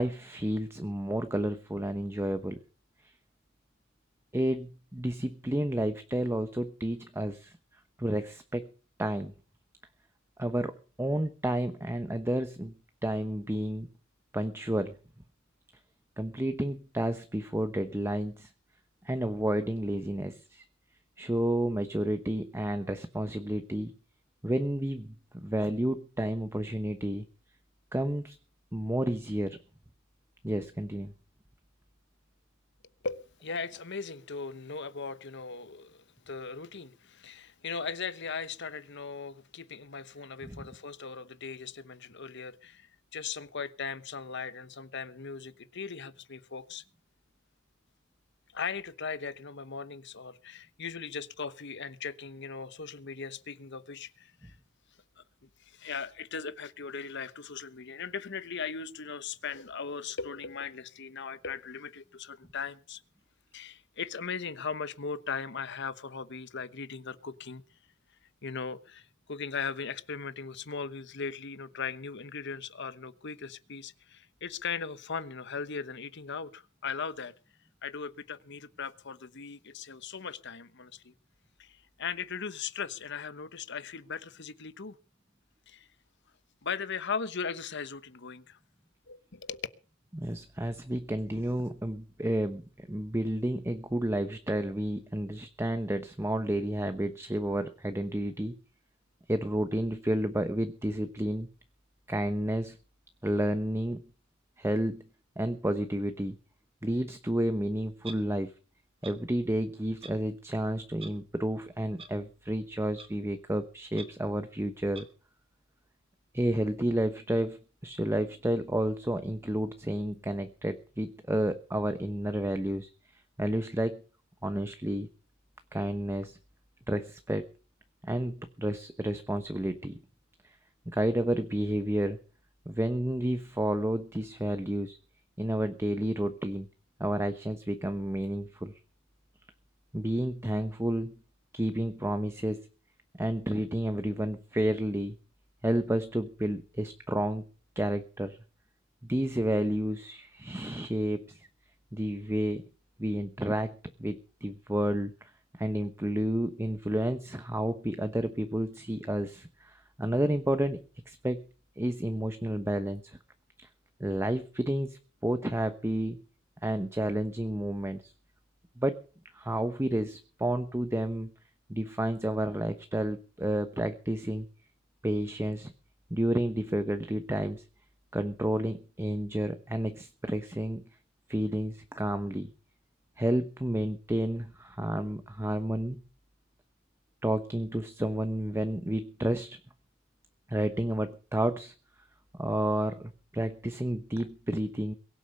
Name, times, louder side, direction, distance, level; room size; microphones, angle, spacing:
voice 1, 0.0-2.6 3.0-3.1 4.3-7.5 8.0-8.7 9.0-9.3 10.4-12.7 13.0-13.9 14.3-15.0 16.2-18.5 19.0-20.6 21.2-23.9 24.4-25.1 25.3-27.2 27.9-28.4 28.7-29.6 30.4-31.1 40.4-40.7 90.1-98.6 99.3-101.5 102.1-102.8 103.2-104.0 104.6-105.0 105.4-106.4 106.8-108.5 109.0-115.1 116.3-122.9 123.4-124.0 124.4-125.1 125.7-126.4 126.9-127.5 128.0-130.0 130.9-132.2 132.7-135.0 135.4-136.7 137.0-138.7 139.9-141.1 141.5-142.7 143.2-145.2 145.6-147.4 147.8-148.4 149.1-151.5 151.9-152.6 153.0-160.8 161.1-161.4 161.8-163.2 163.6-163.7 164.0-166.2 166.6-168.1 168.8-169.0 169.3-171.3 171.7-174.5 175.0-175.7 176.1-177.6 178.1-180.8 181.3-182.5 183.2-186.0 187.2-189.6 190.5-191.7 192.3-194.9, right 1 dB, 15° right, 1.0 m, -31 dB
voice 2, 33.0-46.8 48.5-54.6 55.2-55.3 55.6-63.0 63.5-67.6 68.4-77.3 77.8-81.1 81.6-85.0 85.7-85.9 86.6-88.6 89.1-89.7, left 5 dB, 60° left, 1.1 m, -38 dB
Clock, 108.0-108.2 109.0-109.1 110.0-110.1 111.0-111.1 112.0-112.1 113.0-113.1 113.9-114.0 114.9-115.0, right 4 dB, 30° right, 2.8 m, -44 dB
22.5 x 8.1 x 6.6 m
head